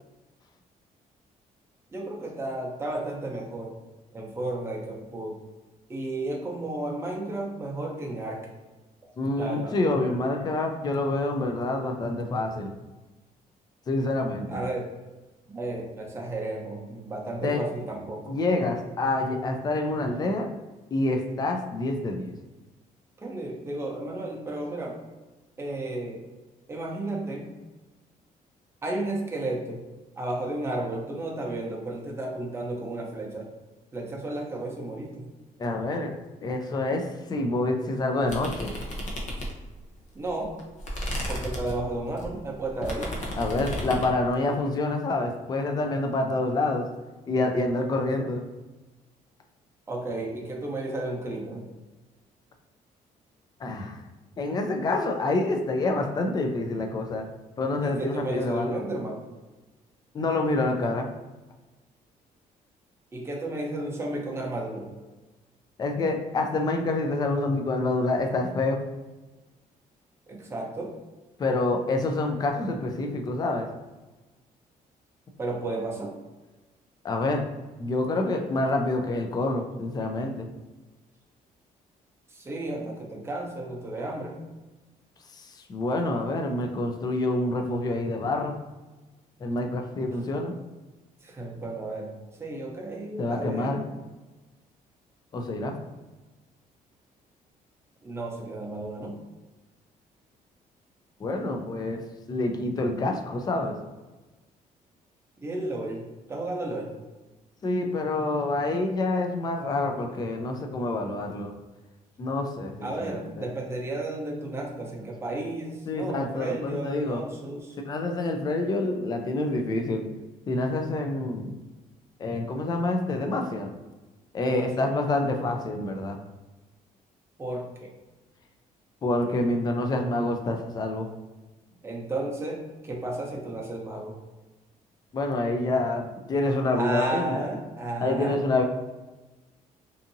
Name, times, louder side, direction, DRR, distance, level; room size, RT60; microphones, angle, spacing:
voice 1, 1.9-3.7 4.1-5.4 5.9-8.5 9.4-9.7 14.5-14.9 15.5-18.4 23.2-25.0 25.6-26.2 26.7-27.5 28.8-29.8 30.2-33.5 33.9-35.3 40.1-40.6 41.3-43.2 49.9-51.7 57.8-59.2 63.1-64.9 70.3-71.0 75.4-76.1 82.3-84.4 90.1-90.2 91.2-92.1 92.4-93.8 98.0-99.2 105.4-106.9 112.8-117.8 124.4-124.9 127.4-127.9 131.8-134.2 136.7-138.4, right 2 dB, 15° right, -1 dB, 0.6 m, -33 dB
voice 2, 9.2-12.7 13.9-14.6 17.4-17.6 18.3-20.5 20.9-22.3 35.6-36.1 36.4-38.7 43.4-46.9 47.3-48.4 53.6-54.0 54.4-57.3 57.6-58.8 60.1-61.1 65.8-68.8 71.4-73.7 77.0-77.4 77.8-80.5 85.3-88.5 89.4-90.5 93.2-93.8 95.3-95.7 101.2-102.0 102.3-103.8 107.6-111.5 112.2-113.4 115.9-117.2 117.8-120.0 120.5-121.6 122.2-123.7 124.3-126.2 129.0-131.1 135.1-137.4 138.0-138.6, left 2 dB, 30° left, 4 dB, 0.3 m, -27 dB
pentax me - f-stop, 38.3-39.8 40.2-44.2, equal, 55° left, 0.7 m, -33 dB
2.7 x 2.5 x 2.6 m, 1.2 s
cardioid pair, 120°, 15 cm